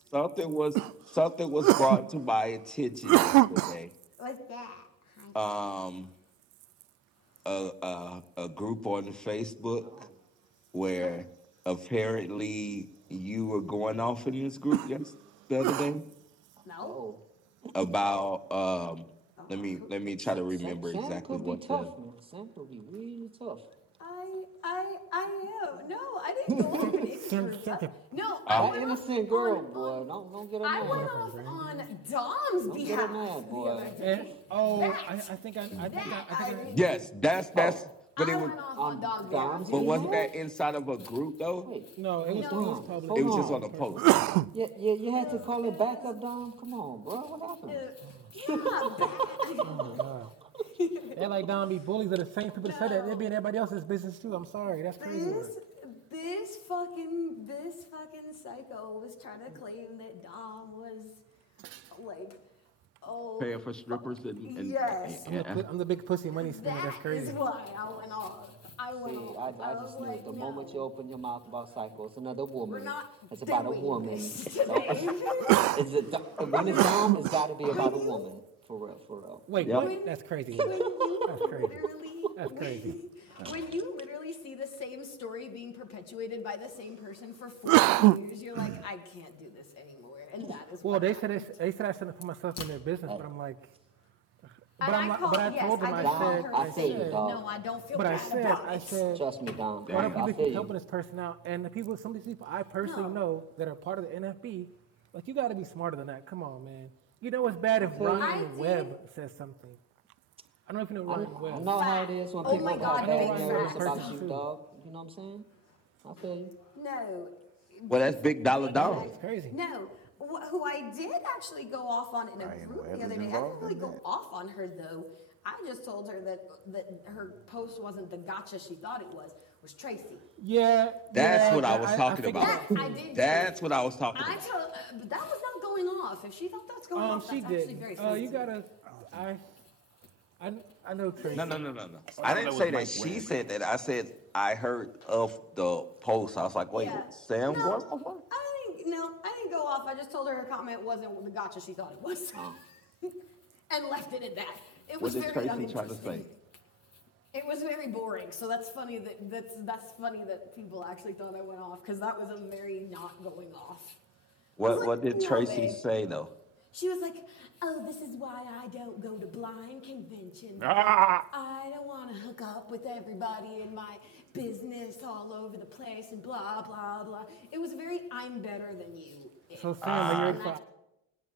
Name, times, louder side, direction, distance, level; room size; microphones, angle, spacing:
voice 1, 0.1-0.8 1.1-3.3 3.7-3.8 5.3-6.1 7.5-9.8 10.7-11.3 11.7-15.0 15.5-16.0 17.7-19.1 19.5-21.9 28.5-28.7 35.7-35.9 36.7-37.7 38.2-38.5 39.7-41.7 43.2-44.0 63.4-64.7 65.3-65.6 75.5-75.6 76.5-76.6 77.6-77.8 79.7-79.8 99.9-100.2 117.9-119.1 131.2-132.5 133.2-134.3 141.3-144.1 144.3-147.0 147.3-148.2 155.0-156.2 164.6-166.3 179.8-180.4, equal, 5° left, 0.7 m, -31 dB
voice 2, 1.6-2.0 3.0-3.8 14.7-14.9 15.6-15.9 44.0-44.5 75.5-75.8 76.7-77.4 83.4-83.5 87.7-88.2 88.5-88.8 122.7-124.0 138.9-139.2 142.2-143.1 170.6-171.3, right 20 dB, 90° right, 0.6 m, -25 dB
voice 3, 4.2-5.3 11.0-11.2 16.7-17.0 19.4-19.9 24.0-27.9 28.1-29.0 29.3-30.0 30.6-34.1 34.7-35.1 35.6-37.0 38.2-40.2 42.4-42.6 45.1-46.1 47.1-47.2 47.7-47.9 48.3-50.0 50.8-51.2 52.6-53.2 54.6-54.7 55.0-61.1 61.9-62.4 63.0-63.5 63.9-64.0 64.4-65.1 66.4-70.9 72.7-75.7 76.6-77.1 77.7-78.3 79.7-80.1 80.6-91.0 92.6-92.7 94.8-96.9 97.2-99.0 99.5-99.6 102.8-103.2 108.2-108.9 111.8-112.1 112.4-114.1 116.2-116.3 116.8-117.3 117.7-118.1 118.6-119.1 119.5-119.9 120.2-125.0 125.4-129.3 129.6-130.2 131.4-131.6 132.4-133.5 134.1-138.4 141.2-141.4 146.7-147.1 147.5-147.8 148.3-153.1 153.7-156.2 157.3-163.9 164.6-166.0 166.7-170.9 171.3-180.0 180.3-180.6, left 4 dB, 60° left, 2.3 m, -36 dB
voice 4, 16.8-17.1 17.6-17.7 20.6-23.6 26.5-27.1 28.5-31.1 32.7-34.2 37.6-37.8 38.8-40.3 41.7-41.8 42.2-42.8 43.1-43.6 44.5-47.8 48.3-50.7 59.5-59.6 68.0-68.1 69.0-72.9 73.5-74.3 74.7-75.0 75.8-78.4 78.7-79.7 80.5-81.5 82.2-82.3 83.4-83.5 90.5-90.6 93.1-93.2 96.0-97.4 99.2-100.6 108.0-108.2 111.1-115.4 116.0-116.5 118.9-119.0 132.7-132.8 152.3-152.5, right 5 dB, 20° right, 1.2 m, -33 dB
voice 5, 27.3-27.8 30.9-31.8 34.0-34.2 34.5-36.6 42.0-43.8 48.0-48.1 49.6-50.3 51.2-55.5 61.6-62.0 65.3-67.3 79.5-80.6 81.3-81.7 82.4-82.9 90.8-93.5 94.4-94.5 94.8-97.2 97.9-99.2 99.9-104.7 105.3-106.9 107.2-108.9 109.1-109.8 110.7-111.7 113.0-114.4 118.7-119.0 119.2-119.5 130.4-133.0 136.9-138.6 139.0-139.5 140.4-141.6 179.5-180.6, right 11 dB, 40° right, 0.6 m, -32 dB
19.0 x 9.4 x 7.7 m
cardioid pair, 135°, 29 cm